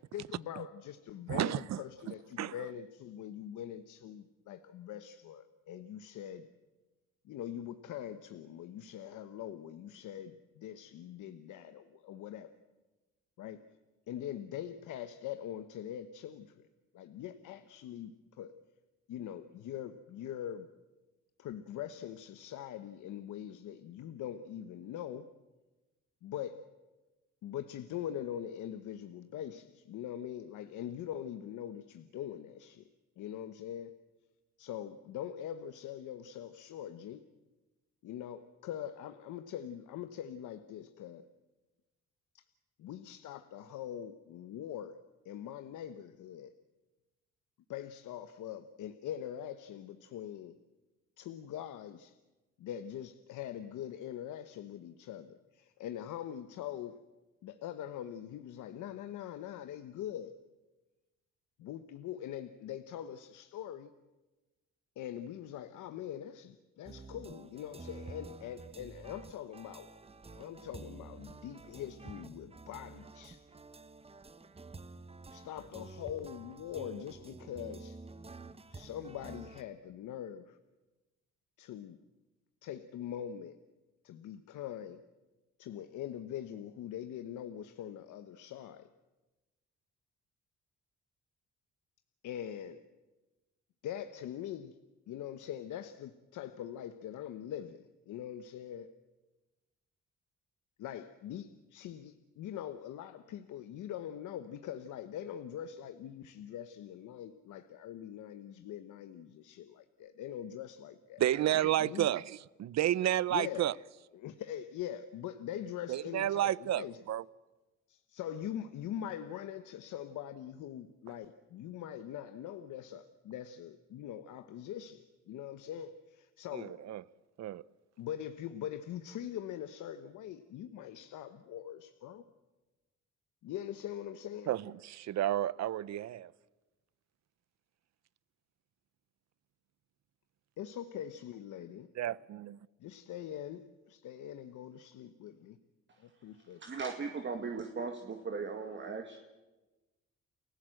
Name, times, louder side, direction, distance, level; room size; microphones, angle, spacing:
voice 1, 0.1-6.5 7.3-12.5 13.4-13.6 14.1-16.7 16.9-18.5 19.1-20.7 21.4-25.3 26.2-26.6 27.4-32.8 33.2-34.0 34.6-37.2 38.0-41.2 42.3-42.4 42.8-45.0 45.2-46.5 47.7-50.5 51.2-52.2 52.6-57.0 57.4-60.3 61.6-63.9 65.0-69.9 70.3-73.4 75.3-78.0 78.7-80.6 81.6-82.0 82.6-83.6 84.0-85.0 85.6-88.9 92.2-92.8 93.8-94.7 95.1-98.9 100.8-111.2 111.6-112.1 113.3-113.7 114.1-117.0 117.9-126.7 128.0-132.2 133.4-134.5 140.6-141.9 142.8-145.6 146.0-146.6, left 10 dB, 80° left, 1.0 m, -43 dB
voice 2, 1.3-1.8 2.4-2.5 111.2-113.7 115.9-117.2 126.5-127.0 127.4-127.6 134.5-136.3 142.0-142.6, right 12 dB, 65° right, 0.7 m, -31 dB
sound 1, 66.9-79.6, right 3 dB, 20° right, 1.1 m, -50 dB
voice 3, 146.6-149.2, right 4 dB, 40° right, 2.2 m, -38 dB
29.5 x 16.0 x 7.8 m
cardioid pair, 90°, 30 cm